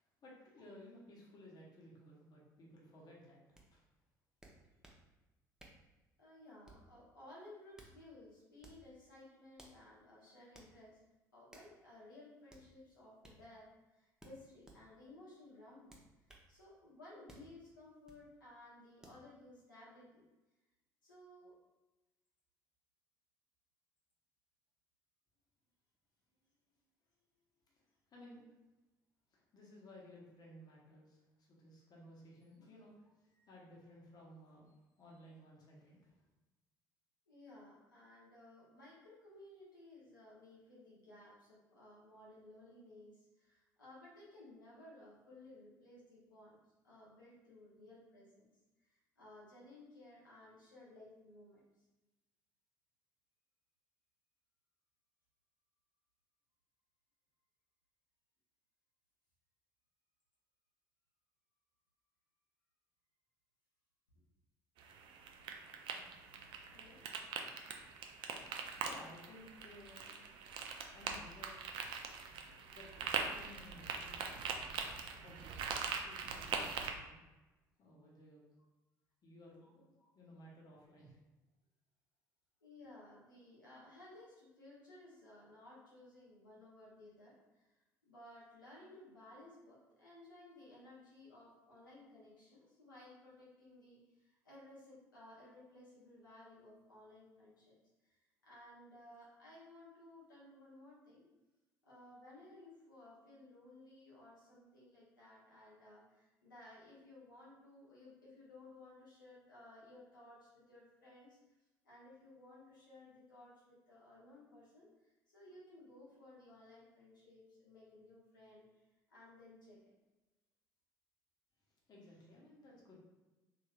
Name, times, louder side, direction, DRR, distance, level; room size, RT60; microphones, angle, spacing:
voice 1, 0.0-3.4 3.7-3.8 4.7-4.8 27.7-28.5 29.3-36.2 68.7-70.2 70.9-71.7 72.7-74.8 75.1-77.2 77.8-78.4 79.2-81.2 121.9-123.0, left 1 dB, 40° left, -3 dB, 1.1 m, -58 dB
Punching Dough, 3.6-3.7 4.4-5.0 5.6-5.9 6.6-6.9 7.5-8.0 8.6-8.9 9.6-9.8 10.5-10.7 11.5-11.7 12.5-12.7 13.2-13.4 14.2-14.8 15.9-16.5 17.3-17.5 18.1-18.2 19.0-19.2, right 1 dB, 5° right, 0.7 m, -59 dB
voice 2, 6.2-11.0 11.3-15.9 16.2-20.2 21.0-21.5 37.3-46.6 46.8-48.5 48.8-51.6 66.7-67.0 79.6-79.7 82.6-97.7 98.0-101.2 101.8-111.4 111.8-118.8 119.1-119.8, left 1 dB, 90° left, -7 dB, 0.9 m, -58 dB
sound 1, 64.8-76.9, right 5 dB, 55° right, 0.4 m, -43 dB
3.2 x 2.9 x 2.4 m, 1.1 s
figure-of-eight pair, 60°, 10 cm